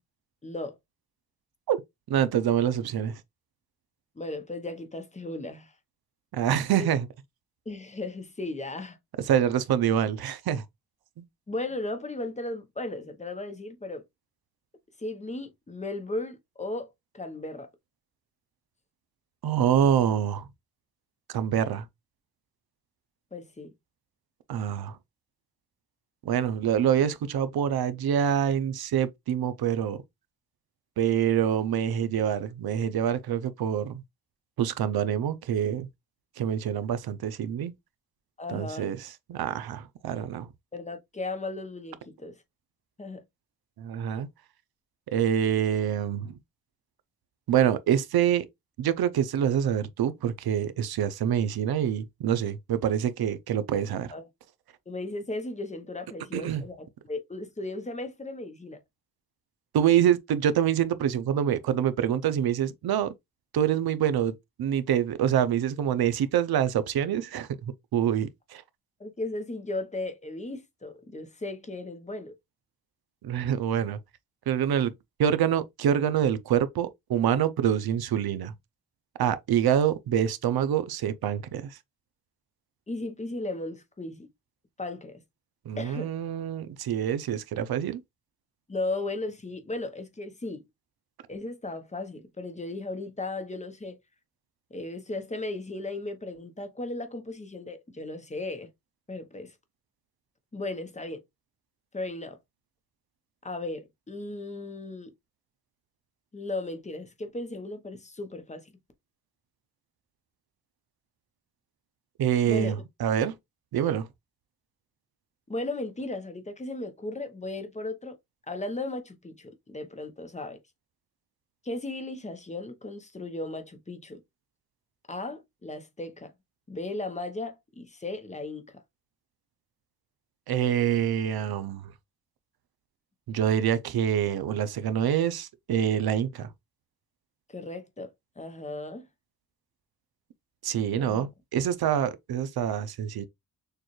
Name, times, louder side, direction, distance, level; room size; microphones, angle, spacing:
voice 1, 0.4-0.7 4.2-5.7 6.8-6.9 7.7-9.0 11.5-14.0 15.0-17.7 23.3-23.7 38.4-38.9 40.7-42.3 43.0-43.2 54.1-54.2 54.9-58.8 69.0-72.3 82.9-84.3 84.8-85.2 85.8-86.1 88.7-90.6 91.3-94.0 94.7-98.7 99.1-99.5 100.5-101.2 101.9-102.4 103.4-105.1 106.3-108.7 112.4-112.8 115.5-118.2 118.5-120.6 121.6-124.2 125.1-126.3 126.7-128.8 137.5-139.1 140.9-141.3, left 2 dB, 20° left, 0.8 m, -36 dB
voice 2, 2.1-3.2 6.3-7.1 9.3-10.6 11.2-11.3 19.4-20.5 21.3-21.9 24.5-25.0 26.3-30.0 31.0-34.0 34.6-35.9 36.4-37.7 38.5-39.0 39.3-40.5 43.8-44.3 45.1-46.3 47.5-48.5 48.8-54.1 56.3-56.6 59.7-63.1 63.5-68.6 73.2-74.0 74.5-74.9 75.2-78.5 79.2-81.8 85.7-88.0 112.2-113.3 113.7-114.1 130.5-131.8 133.3-136.5 140.6-143.3, right 9 dB, 85° right, 0.6 m, -26 dB
6.6 x 2.3 x 3.1 m
wide cardioid pair, 145°, 36 cm